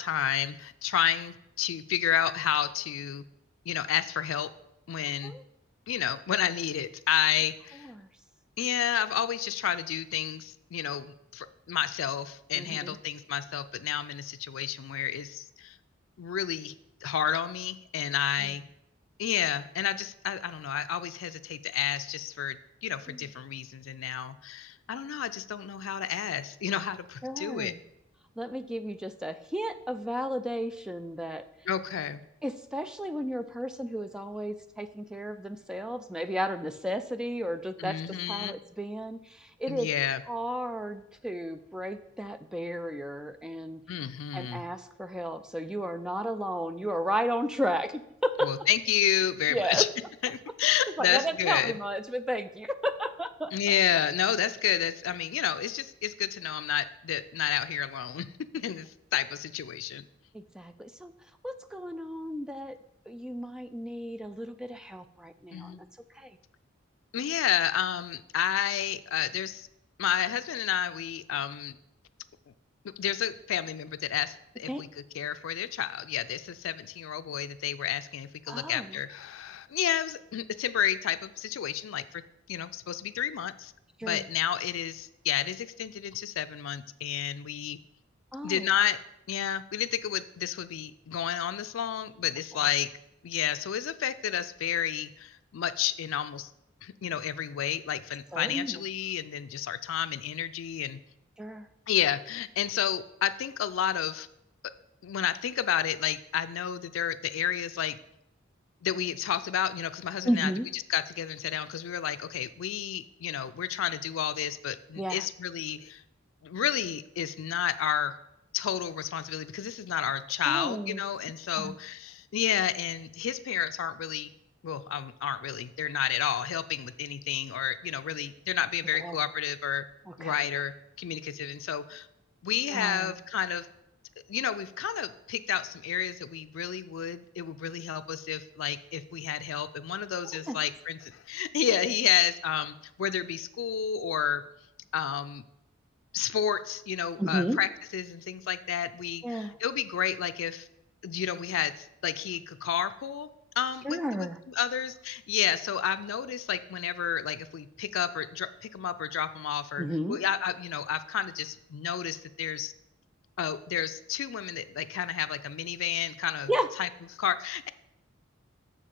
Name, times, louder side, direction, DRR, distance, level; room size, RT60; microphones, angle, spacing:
voice 1, 0.0-3.2 3.7-4.5 4.9-5.3 5.9-7.9 8.6-15.8 16.2-16.7 17.0-18.7 19.2-27.7 31.7-32.2 37.8-38.5 39.7-40.2 43.9-44.6 48.4-49.9 50.2-51.8 53.5-60.1 65.5-65.8 67.1-69.7 70.0-71.7 73.0-82.2 82.5-83.7 84.0-87.8 88.4-89.0 89.3-92.9 93.2-96.5 96.8-101.0 101.9-104.3 104.6-104.7 105.0-108.0 108.8-116.0 116.4-118.2 118.5-124.3 124.6-129.8 130.2-132.1 132.4-133.7 134.3-144.4 144.9-145.4 146.1-150.7 151.0-153.3 153.6-162.7 163.4-166.5 166.8-166.9 167.2-167.7, left 10 dB, 90° left, 13 dB, 0.4 m, -30 dB
voice 2, 12.5-13.0 18.4-18.5 23.1-23.2 27.2-27.8 28.4-31.4 32.4-39.9 40.3-43.8 44.3-48.5 49.5-49.8 50.6-53.5 60.3-61.1 61.4-62.8 63.1-65.9 66.2-66.3 74.7-74.8 78.5-79.0 84.0-84.3 88.3-88.7 92.6-92.7 98.3-98.8 101.4-101.7 110.2-110.7 115.0-115.2 120.5-121.0 121.6-121.8 129.0-129.3 130.1-130.5 132.7-133.2 140.5-140.6 147.2-147.6 149.2-149.6 153.8-154.4 159.8-160.2 166.5-166.7, equal, 5° right, 10 dB, 0.3 m, -33 dB
6.9 x 6.4 x 3.8 m, 0.84 s
head